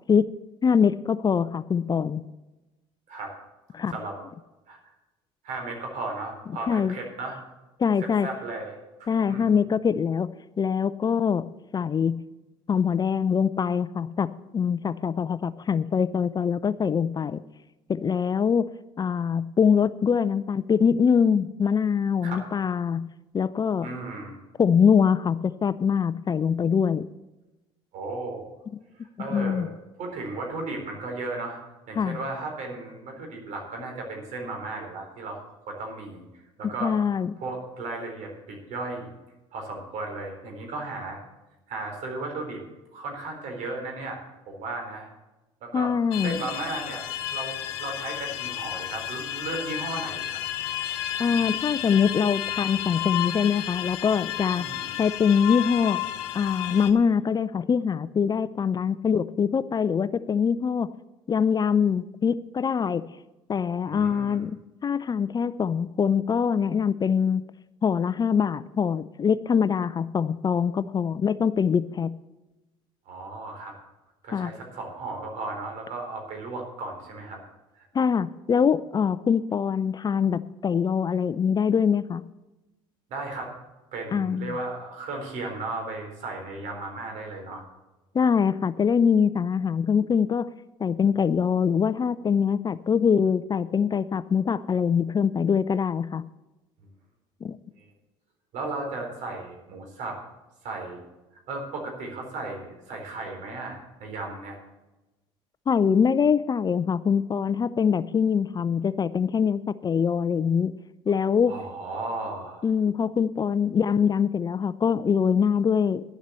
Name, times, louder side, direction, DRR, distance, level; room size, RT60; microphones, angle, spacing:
voice 1, 0.6-2.2 3.7-3.9 6.7-6.9 7.8-8.3 9.1-12.2 12.7-17.4 17.9-18.7 19.0-23.1 23.3-23.9 24.6-27.1 29.3-29.7 32.0-32.2 36.8-37.3 45.7-46.4 51.2-54.7 55.0-56.0 56.3-60.9 61.3-63.1 63.5-64.6 64.8-67.4 67.8-72.2 74.3-74.5 77.9-82.3 84.1-84.5 88.1-90.5 90.8-96.3 97.4-97.6 105.7-110.7 111.1-111.6 112.6-116.0, left 6 dB, 30° left, 15 dB, 0.5 m, -23 dB
voice 2, 5.4-7.4 8.0-9.5 22.2-22.5 23.8-24.4 27.9-28.5 29.0-29.7 30.0-31.6 31.9-36.2 36.6-36.9 37.4-39.1 39.5-41.2 41.7-42.6 42.9-45.1 45.6-45.9 46.2-47.0 47.3-50.4 51.3-51.5 54.6-55.0 63.9-64.5 73.1-73.7 74.2-77.4 77.8-77.9 83.1-83.5 83.9-87.6 97.8-97.9 98.5-100.2 100.6-101.0 101.5-104.6 111.1-111.2 111.5-112.7, right 2 dB, 65° right, 2 dB, 4.2 m, -35 dB
sound 1, 46.1-56.9, left 12 dB, 85° left, 1.0 m, -32 dB
11.0 x 7.2 x 8.2 m, 1.1 s
hypercardioid pair, 75°, 14 cm